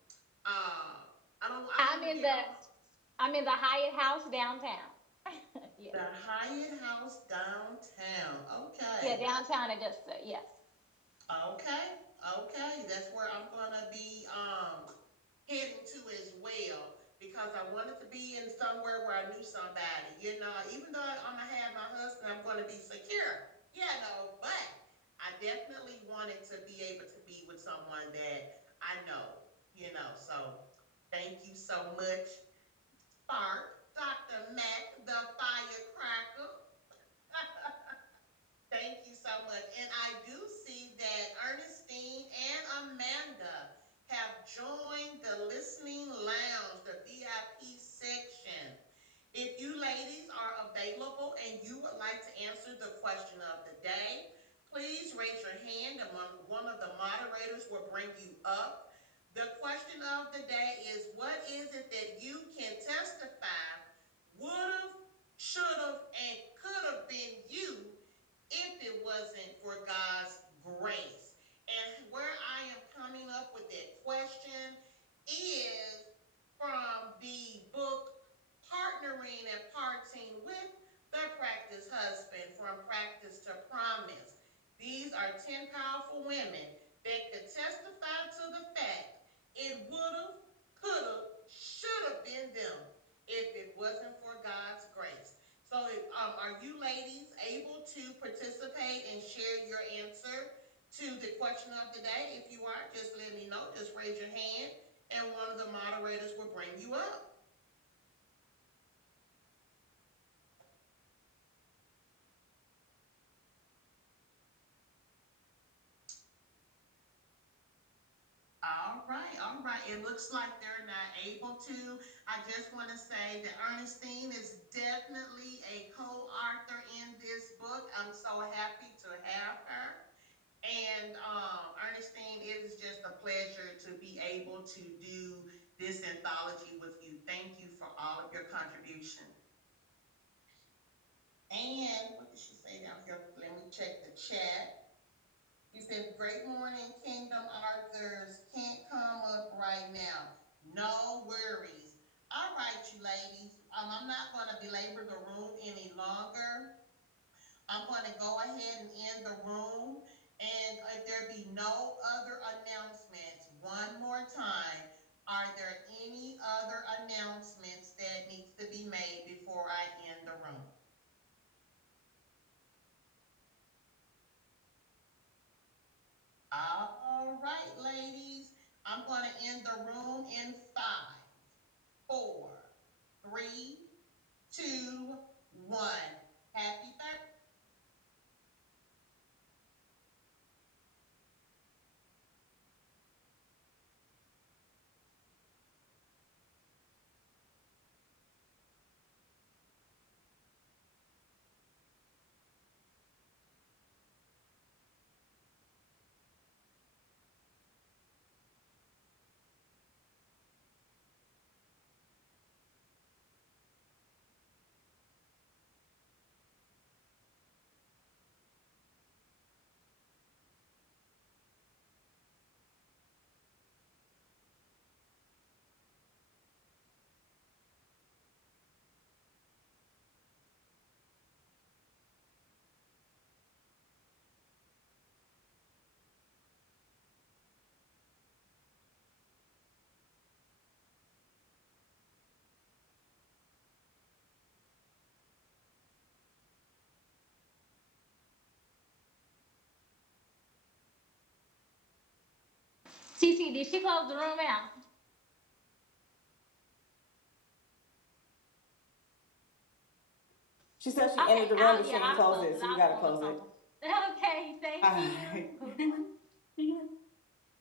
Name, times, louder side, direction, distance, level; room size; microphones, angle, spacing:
voice 1, 0.4-1.1 1.4-2.4 5.9-9.2 11.3-14.9 15.5-16.9 17.2-23.4 23.7-24.7 25.2-27.0 27.3-28.4 28.8-29.4 29.7-30.6 31.1-32.4 33.3-33.6 33.9-36.6 37.3-37.9 38.7-43.7 44.1-54.4 54.7-59.0 59.3-63.8 64.3-64.9 65.4-68.0 68.5-74.8 75.3-76.0 76.6-78.0 78.6-80.7 81.1-84.2 84.8-86.7 87.0-89.0 89.5-90.3 90.8-92.8 93.3-95.2 95.7-100.5 100.9-104.7 105.1-107.2 118.6-130.0 130.2-130.3 130.6-139.3 141.5-144.7 145.7-150.3 150.6-151.9 152.3-156.7 157.4-164.8 165.3-170.7 176.5-178.5 178.8-181.2 182.1-182.6 183.2-183.8 184.5-185.2 185.5-186.1 186.5-187.1, right 3 dB, 75° right, 5.9 m, -40 dB
voice 2, 1.8-2.5 3.2-4.9 5.2-5.9 9.0-10.4 252.8-254.8 261.2-263.3 263.8-265.9, right 1 dB, 5° right, 1.6 m, -34 dB
voice 3, 260.8-263.4 264.8-266.1 266.6-266.9, left 4 dB, 40° left, 1.3 m, -29 dB
13.5 x 5.1 x 8.4 m
head